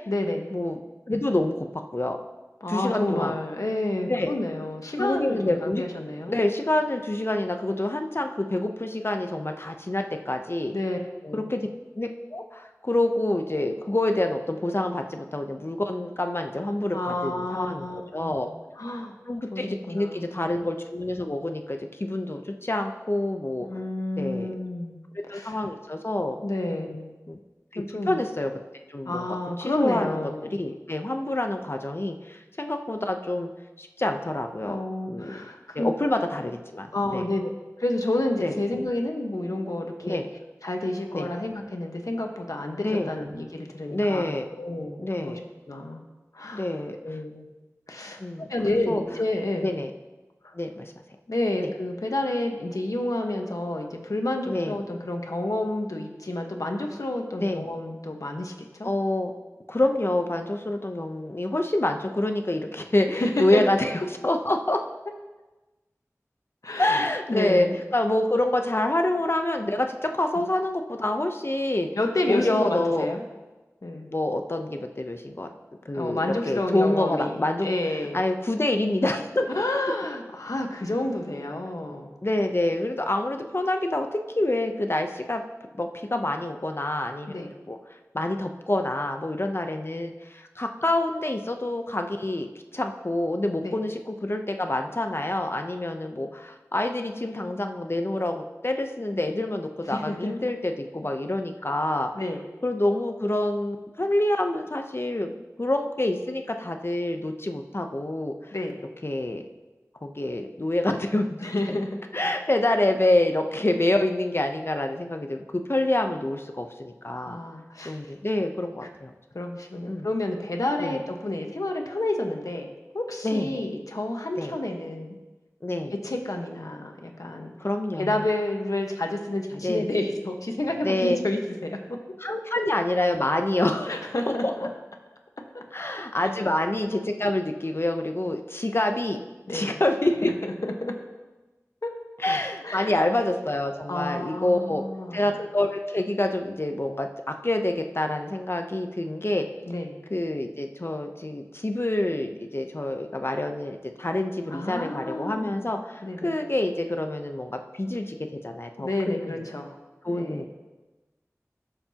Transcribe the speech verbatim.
네네. 뭐 배도 너무 고팠고요. 두 아 시간 동안. 정말 예 네. 그러네요. 시간을 결국에는 좀 네 두 시 낭비하셨네요. 네 시간을 두 시간이나 그것도 한창 그 배고픈 시간이 정말 다 지날 때까지 네. 그렇게 대기를 했고 그러고 이제 그거에 대한 어떤 보상은 받지 못하고 이제 물건값만 이제 환불을 받은 상황인 아. 거죠. 그럼 그때 이제 뒤늦게 이제 그러셨구나. 다른 걸 주문해서 먹으니까 이제 기분도 좋지 않고 뭐 네 음. 그랬던 상황이 있어서 네. 음 되게 그 좀 불편했어요. 그때 좀 뭔가 그 아 취소하는 그렇네요. 것들이 네 환불하는 과정이 생각보다 좀 쉽지 않더라고요. 어 그 네 근 어플마다 다르겠지만. 아 네. 네네. 그래서 저는 이제 네. 제 생각에는 뭐 이런 거 이렇게 네. 잘 되실 네. 거라 생각했는데 생각보다 안 네. 되셨다는 얘기를 들으니까 네. 어 네. 그러셨구나. 네. 네. 음 그러면은 그래서 이제 예. 네네. 네 말씀하세요. 네. 네. 그 배달 앱 인제 이용하면서 이제 네. 불만족스러웠던 그런 경험도 있지만 또 만족스러웠던 네. 경험도 많으시겠죠? 어 그럼요. 만족스러웠던 경험이 훨씬 많죠. 그러니까 이렇게 노예가 되어서 네. 네. 그러니까 뭐 그런 걸 잘 활용을 하면 내가 직접 가서 음. 사는 것보다 훨씬 몇 대 몇인 것 오히려 더 같으세요? 예. 뭐 어떤 게 몇 대 몇인 것 같 어 그 이렇게 만족스러운 좋은 거가 나 경험이 만족 예. 아유 구 대 일 입니다. 아 그 정도세요? 네네. 그래도 아무래도 편하기도 하고 특히 왜 그 날씨가 뭐 비가 많이 오거나 네. 아니면은 뭐 많이 덥거나 뭐 이런 날에는 가까운 데 있어도 가기 귀찮고 근데 못 네. 고는 싶고 그럴 때가 많잖아요. 아니면은 뭐 아이들이 지금 당장 뭐 내놓으라고 떼를 쓰는데 애들만 놓고 나가기 힘들 때도 있고 막 이러니까 네. 그리고 너무 그런 편리함은 사실 그런 게 있으니까 다들 놓지 못하고 네. 이렇게 거기에 노예가 되어 있는데 배달 앱에 이렇게 매여 있는 게 아닌가라는 생각이 들고 그 편리함을 놓을 수가 없으니까 아. 좀 이제 네 그런 것 같아요 저는. 그러시군요. 음. 그러면은 배달 앱 네. 덕분에 생활은 편해졌는데 네. 혹시 저 네. 한켠에는 네. 죄책감이나 약간 배달 그럼요. 앱을 자주 쓰는 자신에 네. 대해서 혹시 생각해 보신 네. 적 있으세요? 한켠이 아니라요 많이요. 아주 많이 죄책감을 느끼고요. 그리고 지갑이 네. 지갑이 많이 얇아졌어요. 정말 이거 아. 제가 그거를 계기가 좀 이제 뭔가 '아껴야 되겠다.'라는 생각이 든 게 네. 그 이제 저 지금 집을 이제 저희가 마련을 이제 다른 집으로 이사를 가려고 아 하면서 네네. 크게 이제 그러면은 뭔가 빚을 지게 되잖아요 더 네네. 큰 그렇죠. 돈 네.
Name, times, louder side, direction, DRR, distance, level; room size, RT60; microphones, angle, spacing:
voice 1, 0.1-0.5 2.6-6.4 10.7-11.5 16.9-18.5 18.8-19.1 19.5-20.3 23.6-25.0 25.3-25.6 26.4-27.1 27.7-28.2 29.1-30.5 34.6-35.9 36.9-37.5 37.8-40.2 40.6-45.4 45.7-46.0 46.3-46.7 47.0-47.5 47.9-49.7 50.4-50.5 51.3-58.5 58.8-58.9 63.2-63.6 66.6-67.8 71.9-73.2 73.8-74.1 75.9-78.2 79.5-82.2 87.3-87.6 93.6-93.8 99.9-100.3 102.1-102.4 108.5-108.8 111.4-112.0 117.0-118.1 119.3-122.7 122.9-125.2 126.0-127.5 128.0-132.0 133.9-134.7 135.5-135.6 136.2-136.5 139.5-139.7 140.4-140.9 141.8-141.9 142.6-143.0 143.9-145.4 149.7-150.0 154.5-155.7 156.0-156.4 158.8-159.7 160.1-160.5, left 1 dB, 80° left, 3 dB, 1.3 m, -30 dB
voice 2, 1.1-1.7 1.9-2.2 2.7-3.4 4.1-4.4 5.0-5.8 6.3-10.7 11.3-11.7 12.0-17.9 18.1-18.5 19.3-23.7 24.2-24.5 25.3-26.4 26.7-26.9 27.3-27.4 27.7-28.5 28.9-29.3 29.6-33.5 33.8-34.8 35.1-35.4 35.7-36.9 37.1-37.3 38.4-38.5 40.0-40.3 41.1-41.3 42.8-43.1 43.9-44.5 45.0-45.4 46.5-47.2 48.2-49.0 49.6-49.9 50.5-50.9 54.5-54.8 57.4-57.6 58.8-59.3 59.7-63.9 64.2-64.8 66.8-67.7 67.9-71.9 72.3-73.1 74.1-75.5 75.9-77.7 78.1-79.5 82.2-85.4 85.8-87.3 87.7-87.8 88.1-102.1 102.6-105.3 105.6-108.3 109.0-109.4 110.0-111.4 111.7-111.8 112.1-117.4 117.8-119.1 119.9-120.1 120.8-121.0 123.2-123.6 124.4-124.5 125.6-125.9 127.6-128.2 129.6-129.9 130.8-131.2 132.2-134.0 134.3-134.5 135.7-139.2 139.5-140.3 142.2-144.8 145.1-149.5 150.1-158.2 158.4-159.4 160.0-160.5, left 1 dB, 45° left, 5 dB, 0.8 m, -27 dB
18.5 x 6.9 x 2.9 m, 1.2 s
wide cardioid pair, 40°, 6 cm